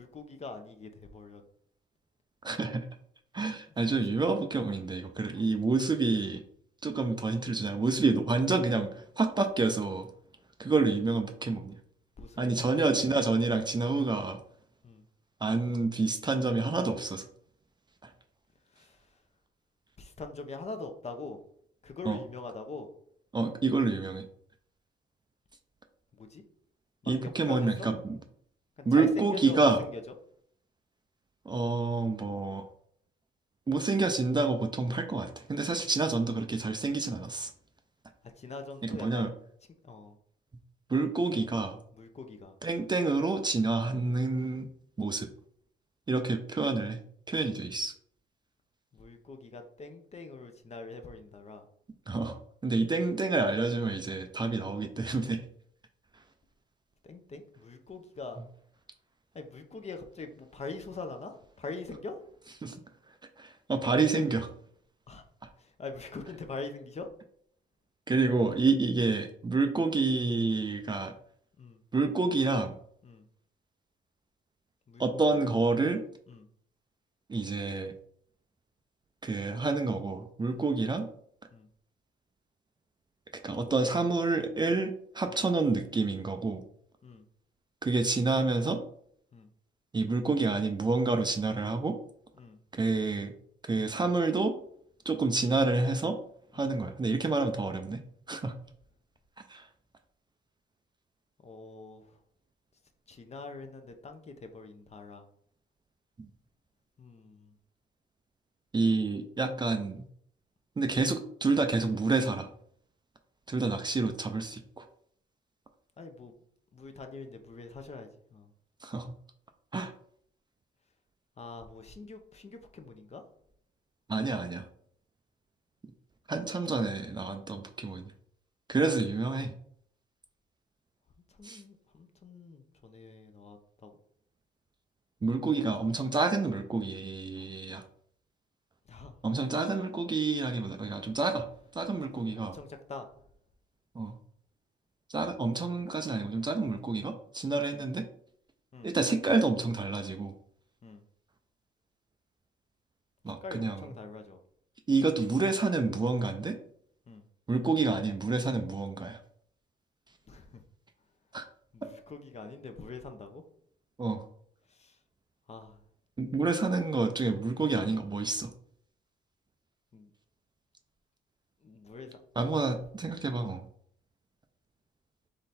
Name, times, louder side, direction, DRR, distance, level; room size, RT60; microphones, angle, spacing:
voice 1, 0.0-1.4 3.8-4.2 12.2-12.6 14.8-15.0 18.7-19.0 20.0-21.4 21.8-22.9 26.2-26.4 27.0-27.1 27.5-27.9 28.8-30.0 38.4-39.3 39.8-40.2 41.9-42.5 48.9-51.6 57.0-58.4 59.3-62.2 65.1-65.2 65.6-67.1 71.6-71.8 73.0-73.3 74.9-75.2 76.3-76.5 81.5-81.7 83.5-83.9 85.3-85.4 87.0-87.2 89.3-89.5 92.4-92.6 96.6-96.7 101.4-102.2 103.1-105.3 107.0-107.5 116.0-116.3 116.7-118.5 121.4-123.2 131.4-134.0 138.9-139.1 142.4-143.1 147.7-147.8 148.7-148.9 150.8-151.0 153.4-154.4 157.1-157.3 160.3-160.6 161.7-163.4 164.7-164.9 165.5-165.8 169.9-170.1 171.6-172.2, left 3 dB, 35° left, 6 dB, 0.7 m, -43 dB
voice 2, 2.4-2.8 3.3-6.4 6.8-10.1 10.6-11.7 12.4-14.4 15.4-17.2 18.0-18.1 22.0-22.2 23.3-24.2 27.1-28.2 28.9-29.8 31.5-32.6 33.7-37.5 38.8-39.3 40.9-41.8 42.6-44.7 45.0-45.3 46.1-47.0 47.3-47.9 52.1-52.4 52.6-55.4 62.6-62.8 63.4-64.5 68.1-71.1 71.9-72.7 75.0-76.0 77.3-77.9 79.2-81.1 83.4-86.6 87.8-88.8 89.9-92.0 92.8-93.3 93.7-94.5 95.1-96.2 96.5-98.0 98.3-98.5 99.5-99.6 108.7-110.0 110.8-112.5 113.5-114.8 118.8-119.1 119.7-119.9 124.1-124.6 126.3-128.0 128.7-129.5 131.4-131.6 135.2-137.8 139.2-141.5 141.7-142.6 144.0-144.1 145.1-148.0 148.8-150.3 153.2-153.8 154.9-156.6 157.5-159.2 161.3-161.4 164.0-164.2 166.2-168.5 172.4-173.6, right 3 dB, 20° right, 6 dB, 0.5 m, -28 dB
3.8 x 3.2 x 4.1 m, 0.64 s
cardioid pair, 90°, 20 cm